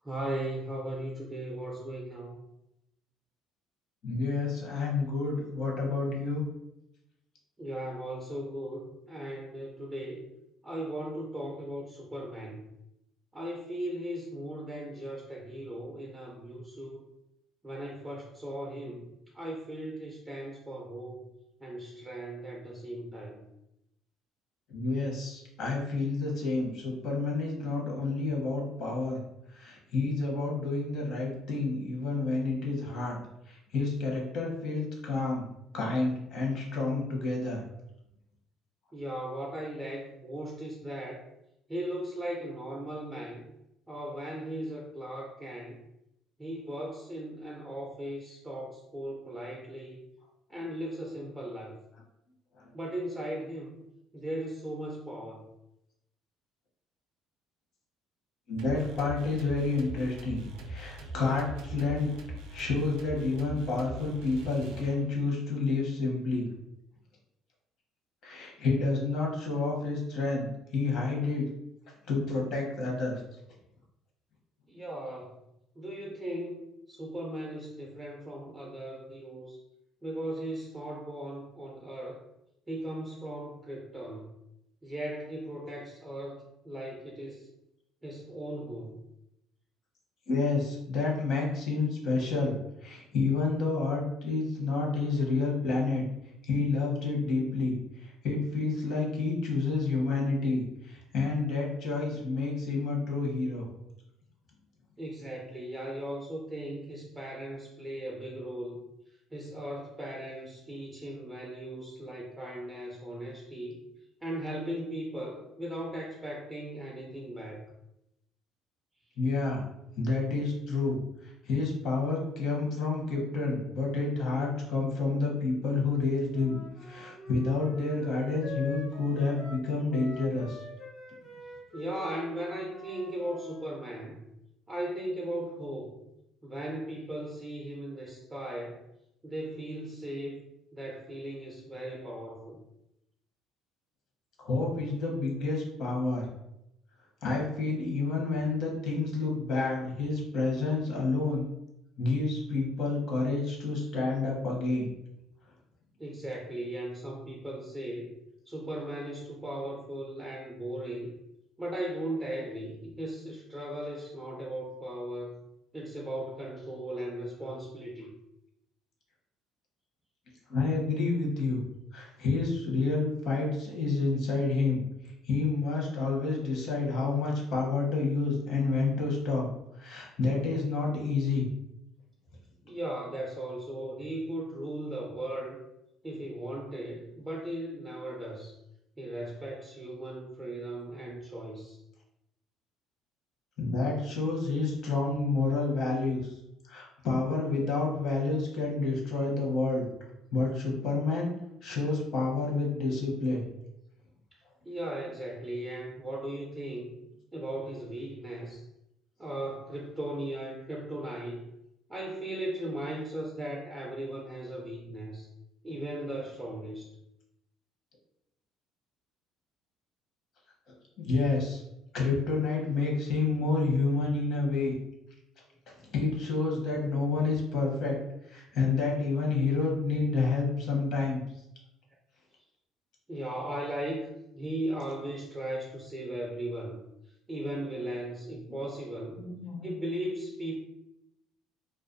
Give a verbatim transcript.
Hi, how are you today? What's going now? Yes, I'm good. What about you? Yeah, I'm also good. And uh, today I want to talk about Superman. I feel he's more than just a hero in a blue suit. When I first saw him, I felt he stands for hope and strength at the same time. Yes, I feel the same. Superman is not only about power, he is about doing the right thing even when it is hard. His character feels calm, kind, and strong together. Yeah, what I like most is that he looks like a normal man. Uh, when he is a Clark Kent, he works in an office, talks pol- politely, and lives a simple life. But inside him, there is so much power. That part is very interesting. Cartland shows that even powerful people can choose to live simply. He does not show off his strength, he hides it to protect others. Yeah. Do you think Superman is different from other heroes because he's not born on Earth? He comes from Krypton, yet he protects Earth like it is his own home. Yes, that makes him special. Even though Earth is not his real planet, he loves it deeply. It feels like he chooses humanity, and that choice makes him a true hero. Exactly. I also think his parents play a big role. His Earth parents teach him values like kindness, honesty, and helping people without expecting anything back. Yeah, that is true. His power came from Krypton, but his heart comes from the people who raised him. Without their guidance, he could have become dangerous. Yeah, and when I think about Superman, I think about hope. When people see him in the sky, they feel safe. That feeling is very powerful. Hope is the biggest power. I feel even when the things look bad, his presence alone gives people courage to stand up again. Exactly, and some people say Superman is too powerful and boring, but I don't agree. His struggle is not about power, it's about control and responsibility. I agree with you. His real fight is inside him. He must always decide how much power to use and when to stop. That is not easy. Yeah, that's also, he could rule the world if he wanted, but he never does. He respects human freedom and choice. That shows his strong moral values. Power without values can destroy the world, but Superman shows power with discipline. Yeah, exactly. And what do you think about his weakness? Uh, Kryptonia, Kryptonite. I feel it reminds us that everyone has a weakness, even the strongest. Yes, Kryptonite makes him more human in a way. It shows that no one is perfect and that even heroes need help sometimes. Yeah, I like he always tries to save everyone, even villains, if possible. He believes people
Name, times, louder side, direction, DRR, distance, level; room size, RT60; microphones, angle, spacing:
voice 1, 0.0-2.4 7.6-10.3 10.6-12.6 13.3-17.0 17.6-19.1 19.3-21.3 21.6-23.4 38.9-41.3 41.7-43.5 43.9-45.8 46.4-50.0 50.5-51.8 52.7-53.8 54.1-55.5 74.7-75.3 75.8-76.6 76.9-79.6 80.0-82.2 82.7-84.3 84.8-87.5 88.0-89.0 105.0-108.8 109.3-113.8 114.2-117.6 131.7-134.2 134.7-136.0 136.4-138.8 139.2-140.4 140.7-142.6 156.0-158.1 158.5-161.1 161.6-165.4 165.7-168.1 182.7-185.6 186.0-188.6 189.0-191.8 204.3-204.4 204.6-206.9 207.3-208.6 209.2-211.4 211.9-215.3 215.6-216.9 233.1-234.1 234.3-236.8 237.3-239.2 239.6-240.6, right 1 dB, 15° right, -2 dB, 0.4 m, -37 dB
voice 2, 4.0-6.4 24.7-29.2 29.5-33.2 33.5-35.5 35.7-37.6 52.6-52.7 58.5-62.1 62.5-66.5 68.2-71.4 72.1-73.2 90.3-92.6 92.8-96.0 96.4-97.8 98.0-103.7 119.2-119.6 120.0-121.0 121.4-126.6 126.9-130.6 144.4-146.2 147.2-151.5 152.0-154.9 170.5-171.6 171.9-174.8 175.2-179.5 179.8-181.5 193.6-196.3 196.7-199.9 200.3-201.3 201.6-203.5 221.0-221.6 221.9-224.7 225.9-228.0 228.3-231.2 239.2-239.7, left 3 dB, 60° left, -1 dB, 0.8 m, -29 dB
sound 1, 58.6-65.3, right 1 dB, 90° right, 0.3 m, -42 dB
Wind instrument woodwind instrument, 126.3-133.6, left 2 dB, 85° left, 1.1 m, -44 dB
2.4 x 2.2 x 2.5 m, 0.84 s
cardioid pair, 115°, 0 cm